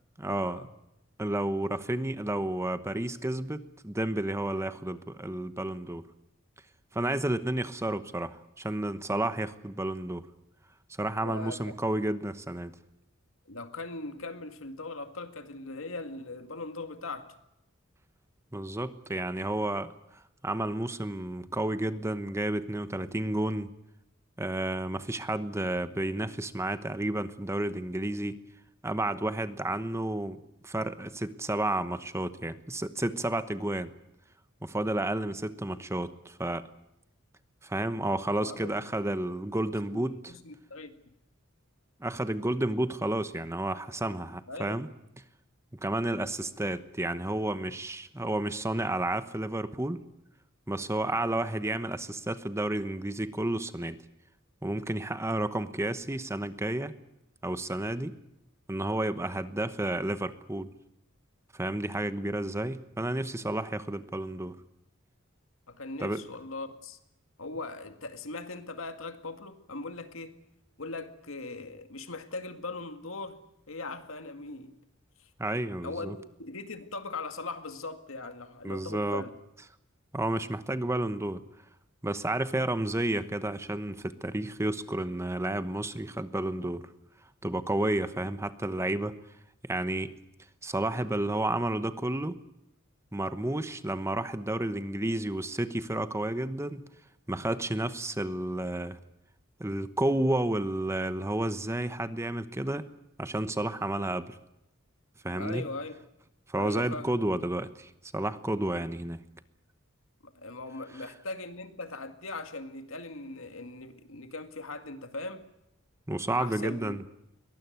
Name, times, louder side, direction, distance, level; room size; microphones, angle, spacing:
voice 1, 0.2-0.7 1.2-6.1 6.9-10.3 11.0-12.7 18.5-23.7 24.4-28.4 28.8-33.9 34.6-36.7 37.6-40.3 42.0-44.9 45.7-50.0 50.7-54.0 54.6-56.9 57.4-58.2 58.7-60.7 61.5-64.6 66.0-66.2 75.4-76.1 78.6-79.2 80.1-81.4 82.0-86.9 87.4-89.2 89.6-90.1 90.6-92.4 93.1-96.8 97.3-99.0 99.6-102.9 103.2-104.4 105.2-105.6 106.5-109.2 116.1-117.0, right 1 dB, 15° right, 1.0 m, -31 dB
voice 2, 11.2-11.8 13.5-17.4 38.3-38.7 39.6-41.0 44.5-44.8 65.7-67.0 67.4-70.4 70.8-73.4 73.7-74.8 75.2-75.3 75.8-79.3 105.3-105.9 106.5-107.2 110.2-115.5 116.4-117.0, left 3 dB, 75° left, 2.1 m, -40 dB
22.5 x 20.0 x 9.4 m
head